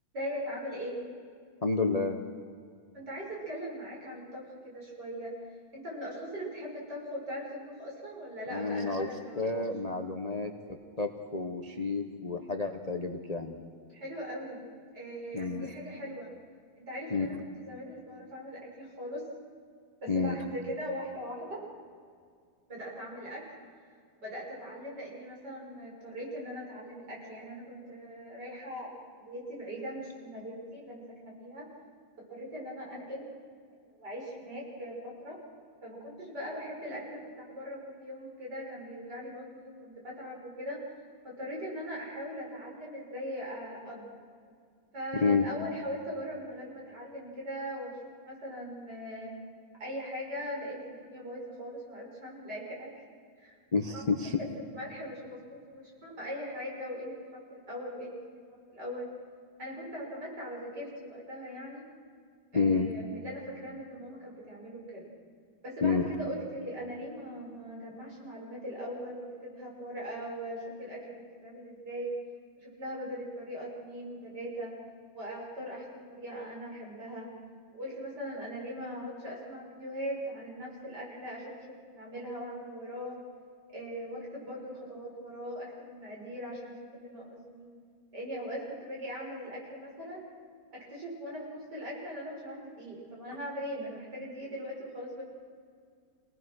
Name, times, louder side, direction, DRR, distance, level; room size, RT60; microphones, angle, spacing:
voice 1, 0.1-1.1 2.9-5.3 5.7-9.6 13.9-14.6 14.9-16.3 16.8-17.4 17.7-19.3 20.0-21.6 22.7-23.4 24.2-28.9 29.2-31.7 32.3-33.3 33.9-35.4 35.8-37.2 37.5-40.8 41.2-44.2 44.9-49.3 49.8-52.9 53.4-53.8 54.4-54.5 54.7-58.2 58.7-59.1 59.6-61.8 62.5-65.0 65.6-72.1 72.6-74.7 75.1-77.3 77.7-83.2 83.7-87.7 88.1-90.2 90.7-95.2, equal, 60° right, -4 dB, 7.0 m, -40 dB
voice 2, 1.6-2.2 8.5-9.1 9.4-10.5 11.0-13.6 15.3-15.7 17.1-17.3 20.1-20.4 45.2-45.5 53.7-54.4 62.5-62.9 65.8-66.0, left 4 dB, 30° left, 5 dB, 0.8 m, -29 dB
27.5 x 19.5 x 6.3 m, 2.1 s
omnidirectional pair, 2.1 m